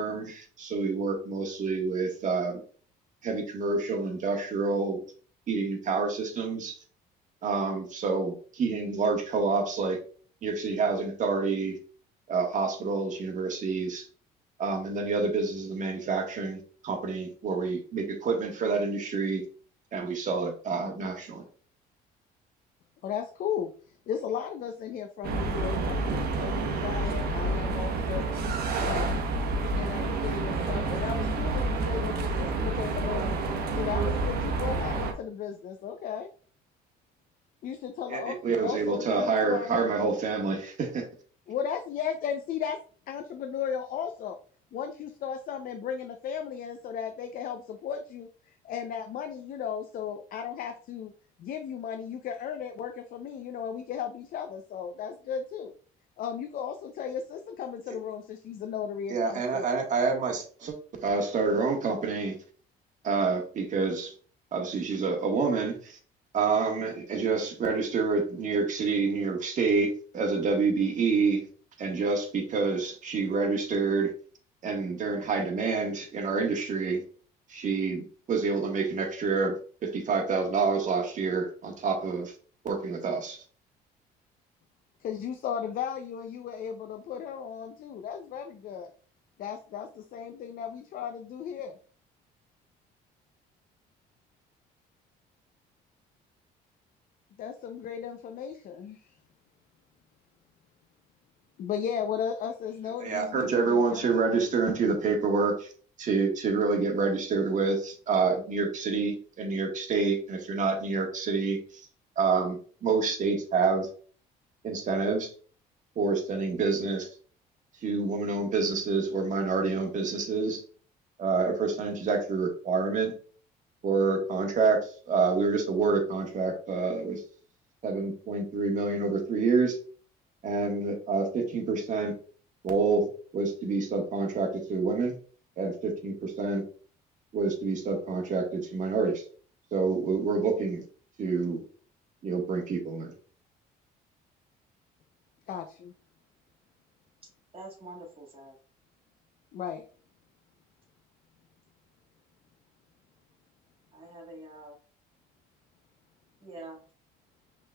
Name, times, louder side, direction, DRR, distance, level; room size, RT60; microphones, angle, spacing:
voice 1, 0.0-2.6 3.2-5.0 5.5-6.8 7.4-10.0 10.4-11.8 12.3-14.1 14.6-19.4 19.9-21.4 38.1-41.1 59.1-62.4 63.0-64.1 64.5-66.0 66.3-71.4 71.8-74.1 74.6-77.0 77.5-79.5 79.8-82.3 82.6-83.4 103.0-105.7 106.0-111.9 112.2-113.9 114.6-115.3 116.0-117.1 117.8-120.6 121.2-123.1 123.8-124.8 125.1-127.2 127.8-129.8 130.4-132.1 132.6-135.2 135.6-136.6 137.3-139.2 139.7-140.8 141.2-141.6 142.2-143.1, right 4 dB, 45° right, 3 dB, 1.3 m, -28 dB
voice 2, 23.0-28.3 28.8-29.2 29.7-33.4 33.8-36.3 37.6-40.0 41.5-42.8 43.1-44.4 44.7-51.1 51.4-55.7 56.2-59.8 85.0-88.9 89.4-91.7 97.4-99.2 101.6-104.0 145.5-145.9 149.5-149.8, left 8 dB, 55° left, 5 dB, 0.5 m, -35 dB
sound 1, 25.2-35.1, right 3 dB, 65° right, 1.0 m, -29 dB
voice 3, 147.5-148.5 153.9-154.8 156.4-156.8, right 2 dB, 30° right, -2 dB, 1.7 m, -45 dB
5.5 x 3.7 x 2.2 m, 0.42 s
cardioid pair, 110°, 17 cm